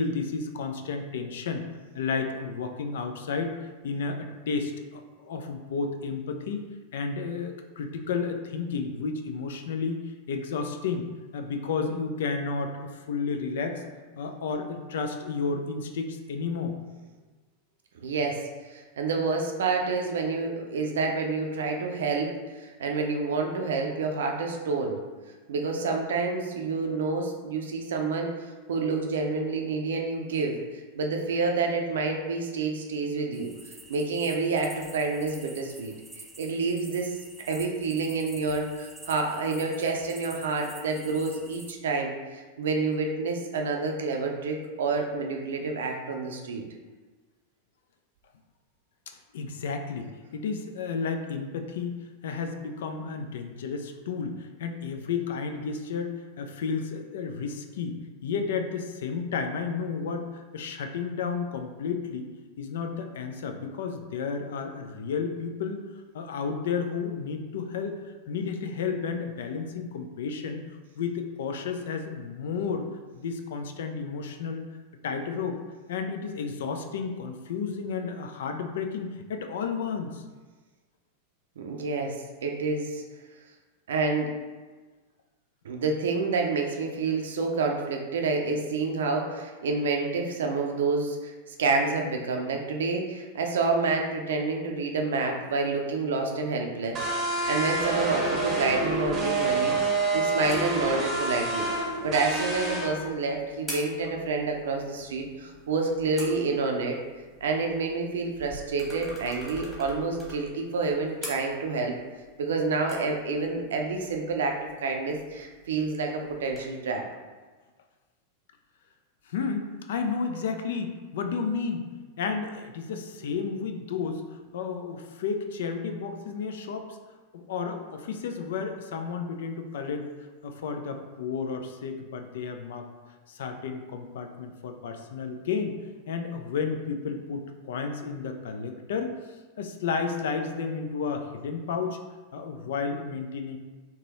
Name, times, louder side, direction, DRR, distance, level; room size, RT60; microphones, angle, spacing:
voice 1, 0.0-1.6 1.9-3.6 3.8-6.7 6.9-10.0 10.3-11.1 11.3-13.8 14.1-16.7 49.3-52.0 52.2-58.0 58.2-62.3 62.6-65.8 66.1-70.6 71.0-72.9 73.1-74.7 75.0-75.6 75.9-80.2 119.3-121.9 122.2-127.0 127.3-130.0 130.4-132.9 133.3-139.1 139.6-142.0 142.3-143.6, left 5 dB, 60° left, 6 dB, 0.3 m, -32 dB
voice 2, 18.0-18.4 18.7-25.0 25.5-30.6 31.0-33.5 33.9-35.9 36.4-37.1 37.5-46.6 81.6-82.2 82.4-83.0 83.9-84.3 85.6-91.3 91.6-97.0 97.3-99.8 100.1-101.7 102.0-107.0 107.4-111.9 112.4-117.0, right 4 dB, 60° right, 2 dB, 0.5 m, -28 dB
sound 1, 33.3-41.7, right 2 dB, 10° right, 0.4 m, -48 dB
sound 2, 96.9-102.9, right 2 dB, 30° right, 0.7 m, -27 dB
clicks lamp, 98.7-116.6, left 1 dB, 10° left, 1.3 m, -47 dB
3.6 x 2.8 x 3.0 m, 1.3 s
figure-of-eight pair, 90°, 0 cm